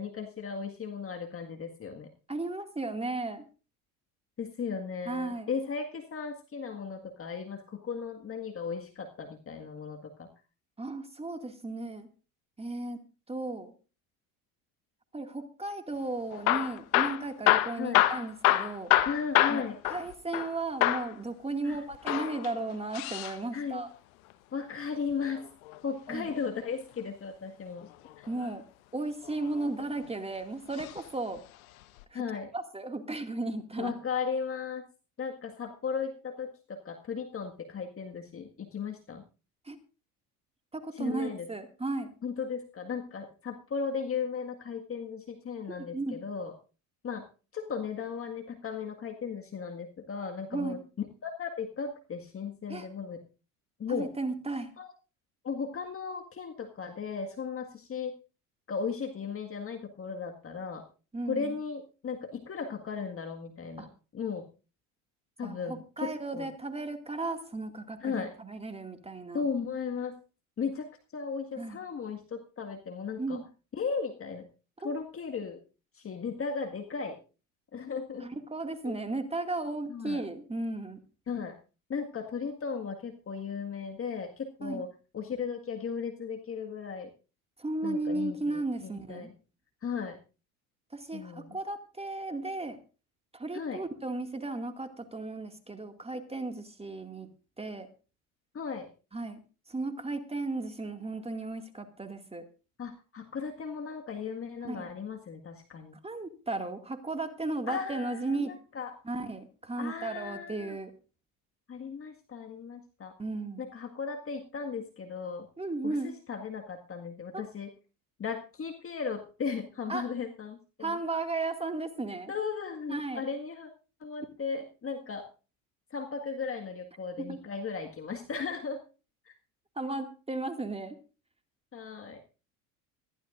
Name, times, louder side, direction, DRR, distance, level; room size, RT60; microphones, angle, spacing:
voice 1, 0.0-2.1 4.4-10.3 17.8-18.1 19.1-19.8 21.6-21.8 23.5-23.9 24.5-25.4 25.8-27.9 28.2-28.3 32.1-32.5 33.8-34.8 35.2-39.2 40.9-41.5 42.2-46.5 47.0-47.3 47.5-53.2 53.8-54.1 54.8-54.9 55.4-58.1 58.7-60.8 61.3-63.9 64.1-64.5 65.4-66.5 68.0-68.3 69.3-70.2 70.6-73.4 73.8-74.5 74.8-75.6 75.9-77.2 77.7-78.3 78.9-79.0 79.9-80.2 81.3-81.6 81.9-87.1 87.8-89.3 89.8-90.2 91.1-91.6 93.5-93.8 98.5-98.9 102.8-106.0 107.7-108.9 109.8-110.8 111.7-113.1 113.6-115.5 115.8-117.7 118.2-121.0 122.3-123.7 124.0-125.3 125.9-128.8 129.3-129.4 131.7-132.2, left 5 dB, 30° left, 3 dB, 1.9 m, -36 dB
voice 2, 2.3-3.4 5.1-5.5 10.8-12.1 12.6-13.0 13.3-13.7 15.1-18.9 19.5-23.9 26.1-26.3 28.3-28.6 28.9-31.4 32.1-32.2 32.5-33.9 39.7-39.8 40.7-42.1 45.9-46.2 50.5-50.8 52.7-52.9 53.9-54.7 61.1-61.6 63.8-63.9 65.4-69.4 71.6-71.8 73.2-73.4 74.8-75.0 78.2-81.0 84.6-84.8 87.6-89.3 90.9-92.8 93.3-97.3 97.6-97.9 99.1-99.4 99.7-102.4 104.6-104.9 106.0-108.5 109.0-110.9 113.2-113.6 115.6-116.1 117.3-117.4 119.9-120.1 120.8-122.3 122.9-123.2 127.2-127.4 129.8-131.0, right 2 dB, 15° right, 6 dB, 2.3 m, -35 dB
Hammer / Drill, 16.3-20.5 20.8-21.1 21.9-23.4 25.1-26.4 28.1-28.5 29.2-30.1 30.7-31.0 31.3-31.4 32.0-32.1, left 16 dB, 75° left, 1.2 m, -27 dB
20.5 x 15.0 x 2.6 m, 0.35 s
hypercardioid pair, 75°, 43 cm